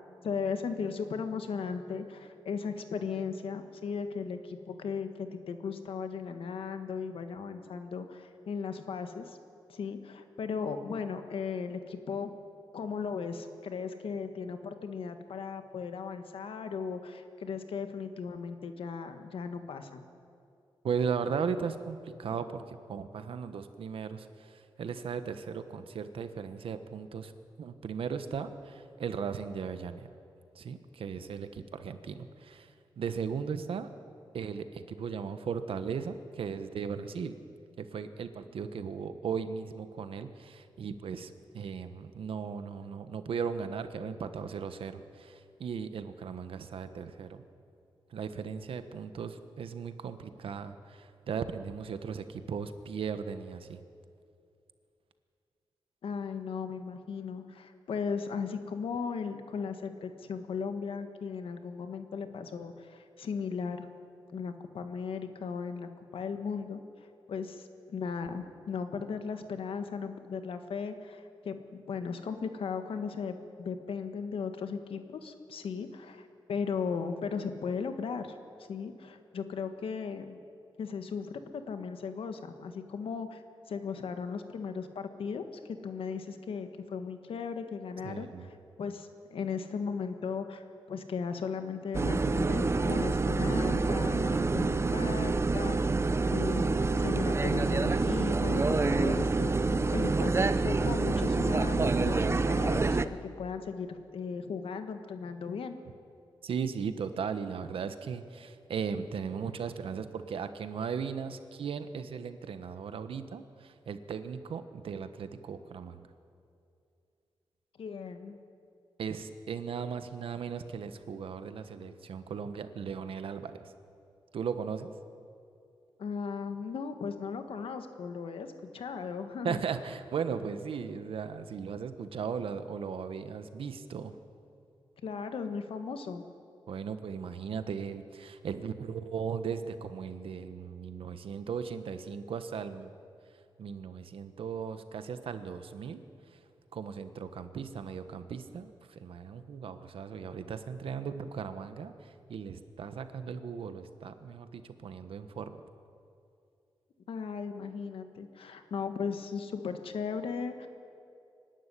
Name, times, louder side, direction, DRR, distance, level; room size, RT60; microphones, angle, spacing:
voice 1, 0.2-9.4 9.7-12.3 12.7-20.0 56.0-63.9 64.3-66.8 67.3-78.4 78.7-80.4 80.8-83.4 83.7-90.6 90.9-95.8 96.3-105.8 117.8-118.4 126.0-129.6 135.0-136.2 157.1-160.7, left 5 dB, 85° left, 8 dB, 1.6 m, -37 dB
voice 2, 20.8-27.3 27.6-30.1 30.5-32.7 33.0-33.9 34.3-37.3 37.8-47.4 48.1-53.8 88.0-88.5 106.4-116.1 119.0-123.6 124.3-124.9 129.4-134.2 136.7-142.9 143.6-146.0 146.3-146.4 146.7-155.6, right 6 dB, 85° right, 10 dB, 1.2 m, -37 dB
sound 1, 91.9-103.1, right 3 dB, 30° right, 0.7 m, -27 dB
24.5 x 12.0 x 10.0 m, 2.5 s
wide cardioid pair, 115°, 9 cm